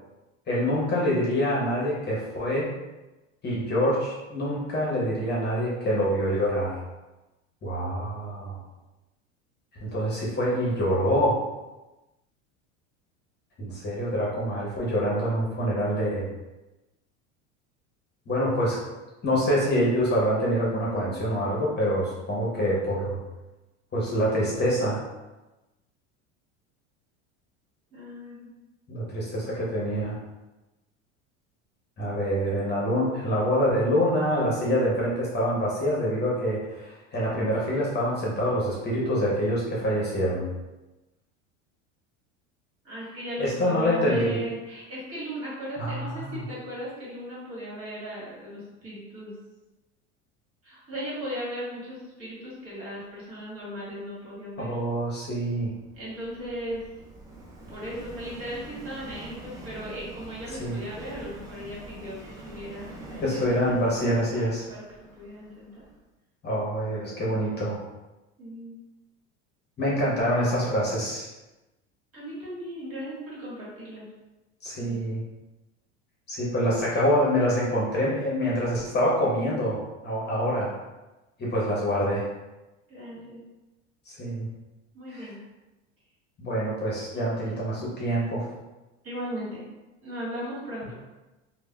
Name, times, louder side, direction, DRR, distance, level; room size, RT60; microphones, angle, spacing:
voice 1, 0.5-2.7 3.4-6.8 7.6-8.6 9.8-11.4 13.6-16.3 18.3-18.8 19.2-23.2 23.9-25.0 28.9-30.2 32.0-40.5 43.4-44.4 45.8-46.3 54.6-55.7 60.6-60.8 63.2-64.7 66.4-67.8 69.8-71.3 74.6-75.2 76.3-80.7 81.4-82.2 84.1-84.5 85.1-85.3 86.4-88.5, equal, 30° left, -5 dB, 0.9 m, -26 dB
voice 2, 27.9-28.5 42.8-49.3 50.6-54.8 55.9-56.8 57.7-65.8 68.4-68.8 72.1-74.0 74.7-75.0 82.9-83.4 84.9-85.4 89.0-89.6 90.0-90.8, equal, 40° right, -7 dB, 1.5 m, -37 dB
Subway metro underground, 54.7-66.0, right 2 dB, 10° right, 0.4 m, -44 dB
3.3 x 2.1 x 2.3 m, 1.1 s
supercardioid pair, 105°, 35 cm